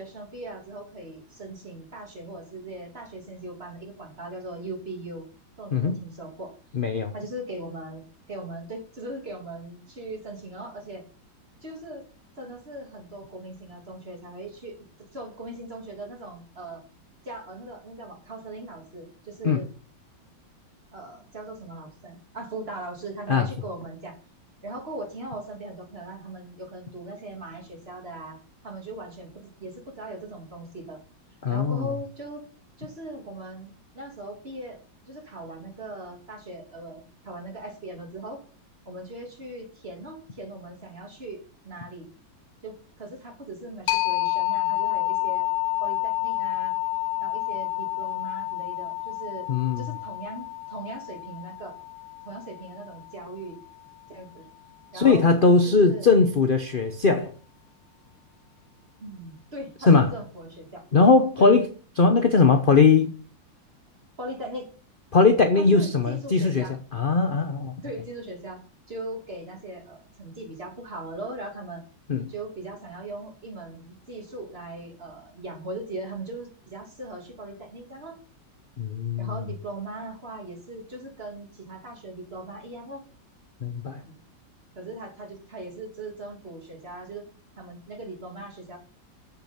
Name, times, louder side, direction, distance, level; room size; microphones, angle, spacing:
voice 1, 0.0-5.3 5.6-6.5 7.1-11.0 11.6-12.0 12.4-14.9 15.1-16.8 17.2-19.7 20.9-24.1 24.6-28.4 28.6-31.0 31.5-32.4 32.8-34.8 35.1-38.4 38.8-42.1 42.6-45.5 45.8-46.7 47.2-49.5 49.8-51.7 52.2-53.5 54.1-54.5 54.9-56.0 59.0-60.8 61.4-61.5 64.2-64.7 65.5-66.8 67.8-68.6 68.9-71.8 72.3-78.2 79.2-83.0 84.0-84.2 84.7-87.2 87.6-88.8, right 2 dB, 30° right, 2.8 m, -39 dB
voice 2, 6.7-7.1 19.4-19.6 23.3-23.5 31.4-31.9 49.5-49.9 54.9-57.3 59.9-60.1 60.9-61.7 62.0-63.1 65.1-66.7 66.9-67.7 72.1-72.3 78.8-79.4 83.6-84.0, left 4 dB, 40° left, 0.7 m, -20 dB
sound 1, 43.9-53.3, left 18 dB, 80° left, 1.5 m, -29 dB
8.2 x 7.0 x 5.8 m
omnidirectional pair, 2.1 m